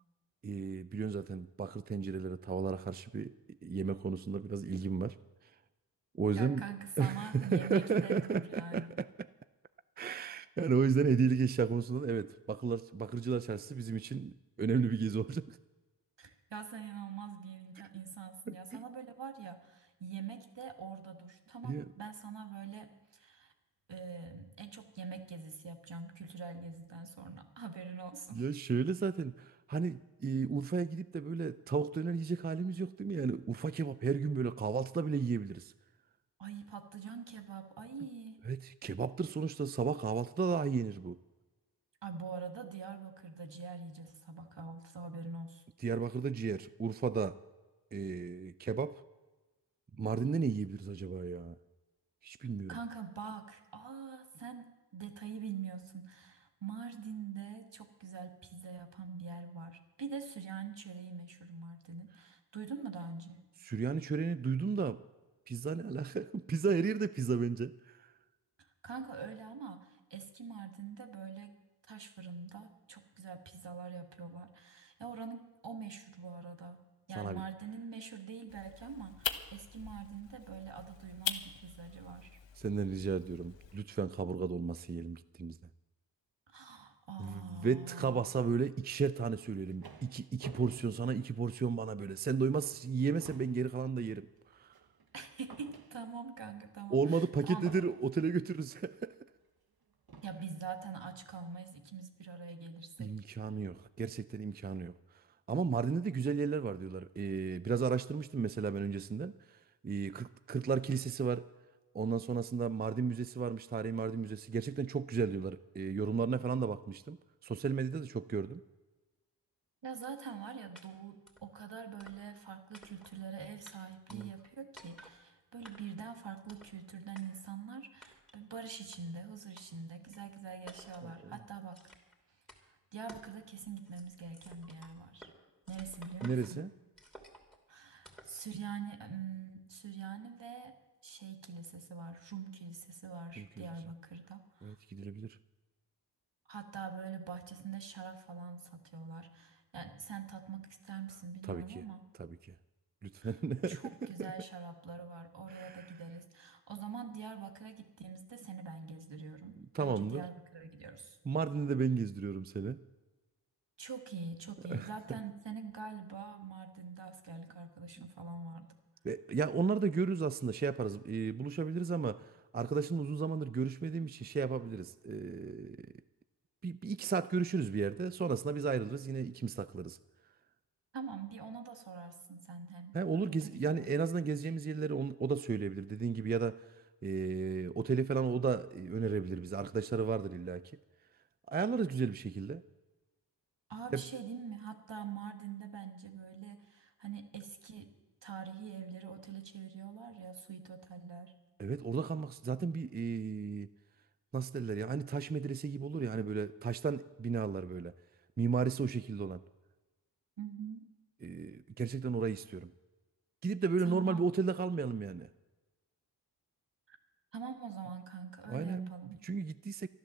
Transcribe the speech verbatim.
Ee, biliyorsun zaten bakır tencerelere, tavalara karşı bir yeme konusunda biraz ilgim var. O Ya yüzden kanka sana yemekle kapılarım. yani o yüzden hediyelik eşya konusunda da evet bakırlar, Bakırcılar Çarşısı bizim için önemli bir gezi olacak. Ya sen inanılmaz bir inca- insansın ya. Sana böyle var ya, yemek de orada dur. Tamam, Niye? ben sana böyle e, en çok yemek gezisi yapacağım kültürel geziden sonra. Haberin olsun. Ya şöyle zaten hani e, Urfa'ya gidip de böyle tavuk döner yiyecek halimiz yok değil mi? Yani Urfa kebap her gün böyle kahvaltıda bile yiyebiliriz. Ay patlıcan kebap. Ay. Evet kebaptır sonuçta sabah kahvaltıda daha yenir bu. Ay bu arada Diyarbakır'da ciğer yiyeceğiz sabah kahvaltısı, haberin olsun. Diyarbakır'da ciğer, Urfa'da e, kebap, Mardin'de ne yiyebiliriz acaba ya? Hiç bilmiyorum. Kanka bak. Aa, sen detayı bilmiyorsun. Mardin'de çok güzel pizza yapan bir yer var. Bir de Süryani çöreği meşhur Mardin'in. Duydun mu daha önce? Süryani çöreğini duydum da pizza ne alaka? Pizza her yerde pizza bence. Kanka öyle ama eski Mardin'de böyle taş fırında çok güzel pizzalar yapıyorlar. Ya oranın o meşhur bu arada. Yani Sana bir, Mardin'in meşhur değil belki ama eski Mardin'de böyle adı duyulan bir pizzacı var. senden rica ediyorum. Lütfen kaburga dolması yiyelim gittiğimizde. Ve tıka Aa, basa böyle ikişer tane söyleyelim. İki, iki porsiyon sana, iki porsiyon bana böyle. Sen doymaz yiyemezsen ben geri kalanı da yerim. tamam kanka tamam. Olmadı paketledir Tamam. otele götürürüz. Ya biz zaten aç kalmayız ikimiz bir araya gelirsek. İmkanı yok. Gerçekten imkanı yok. Ama Mardin'de de güzel yerler var diyorlar. Ee, biraz araştırmıştım mesela ben öncesinden. Ee, Kırk- Kırklar Kilisesi var. Ondan sonrasında Mardin Müzesi varmış. Tarihi Mardin Müzesi. Gerçekten çok güzel diyorlar. Ee, yorumlarına falan da bakmıştım. Sosyal medyada da çok gördüm. Ya zaten var ya, Doğu o kadar böyle farklı kültürlere ev sahipliği yapıyor ki böyle birden farklı kültürden insanlar böyle barış içinde, huzur içinde güzel güzel yaşıyorlar. Hatta bak, Diyarbakır'da kesin gitmemiz gereken bir yer var. Neresi biliyor musun? Neresi? Süryani, ım, Süryani ve şey kilisesi var, Rum kilisesi Rum var Kilisesi. Diyarbakır'da. Evet gidilebilir. Hatta böyle bahçesinde şarap falan satıyorlar. Yani sen tatmak ister misin Tabii bilmiyorum ki. ama Tabii ki. Lütfen. çok güzel şarapları var. Oraya da gideriz. O zaman Diyarbakır'a gittiğimizde seni ben gezdiriyorum. Önce Tamamdır. Diyarbakır'a gidiyoruz. Mardin'de de ben gezdiriyorum seni. Çok iyi, çok iyi. Zaten senin galiba Mardin'de askerlik arkadaşın falan vardı. Ve ya onları da görürüz aslında şey yaparız e, buluşabiliriz ama arkadaşımla uzun zamandır görüşmediğim için şey yapabiliriz. E, bir, bir iki saat görüşürüz bir yerde sonrasında biz ayrılırız yine ikimiz takılırız. Tamam, bir ona da sorarsın sen He, hem. olur gez, yani en azından gezeceğimiz yerleri on- o da söyleyebilir dediğin gibi ya da e, oteli falan o da e, önerebilir bize arkadaşları vardır illaki. Ayarlarız güzel bir şekilde. Aa, bir Hep şey diyeyim mi? Hatta Mardin'de bence böyle hani eski tarihi evleri otele çeviriyorlar ya, suite oteller. evet orada kalmak zaten bir e, nasıl derler ya hani taş medrese gibi olur ya hani böyle taştan binalar böyle mimarisi o şekilde olan. Hı hı. Ee, gerçekten orayı istiyorum. Gidip de böyle normal bir Tamam. otelde kalmayalım yani. Tamam o zaman kanka, öyle Aynen. yapalım. Çünkü gittiysek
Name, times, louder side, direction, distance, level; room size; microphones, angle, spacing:
voice 1, 0.4-3.3 3.6-5.2 6.2-6.6 7.0-9.1 10.0-15.6 18.5-18.8 21.6-21.9 28.3-35.7 38.5-41.2 45.8-47.4 47.9-49.0 50.0-51.5 52.2-52.8 63.6-65.0 65.5-68.1 77.2-77.4 82.6-85.6 87.2-94.3 94.5-94.7 96.9-99.1 103.0-104.9 105.5-109.3 109.8-111.5 111.9-118.6 124.1-124.3 131.0-131.4 136.2-136.7 143.4-143.5 144.6-145.4 151.5-151.6 152.2-152.4 153.0-154.3 155.5-155.8 159.7-160.3 161.3-162.8 164.7-165.2 169.0-175.9 176.6-180.0 182.9-186.6 187.0-190.7 191.5-192.6 193.9-194.0 201.6-203.7 204.3-207.9 208.4-209.4 211.2-212.7 213.4-215.3 218.5-218.9 219.2-219.9, right 5 dB, 25° right, 0.4 m, -34 dB
voice 2, 6.3-9.0 16.2-23.5 23.9-28.4 36.4-38.4 42.0-45.6 52.7-63.4 68.8-71.5 71.9-76.8 77.1-82.3 86.5-88.2 95.1-97.7 100.2-103.2 119.8-131.9 132.7-135.3 135.7-136.7 137.7-140.7 141.0-144.8 146.5-152.1 153.2-153.4 153.7-161.2 163.8-168.7 180.9-183.9 193.7-197.9 198.2-201.3 210.4-210.9 213.8-214.2 216.9-217.0 217.3-219.2, right 6 dB, 75° right, 1.7 m, -44 dB
sound 1, 78.5-83.8, left 7 dB, 90° left, 1.0 m, -43 dB
Closing & Latching Plastic Toolbox, 89.4-91.9 92.4-92.6 92.9-96.4 97.7-98.4 99.3-99.4 100.1-100.6, right 5 dB, 55° right, 1.2 m, -53 dB
sound 2, 120.8-120.9 121.3-121.5 122.0-122.4 122.7-123.2 123.7-123.8 124.1-124.5 124.8-125.2 125.6-126.0 126.5-126.7 127.2-127.3 128.0-128.4 128.9-129.0 129.6-129.7 130.1-130.2 130.7-131.1 131.7-132.2 132.5-132.6 133.1-133.3 133.7-135.3 135.7-136.6 137.0-137.6 138.0-138.4, equal, ahead, 3.0 m, -55 dB
12.5 x 11.5 x 7.5 m
wide cardioid pair, 60°, 43 cm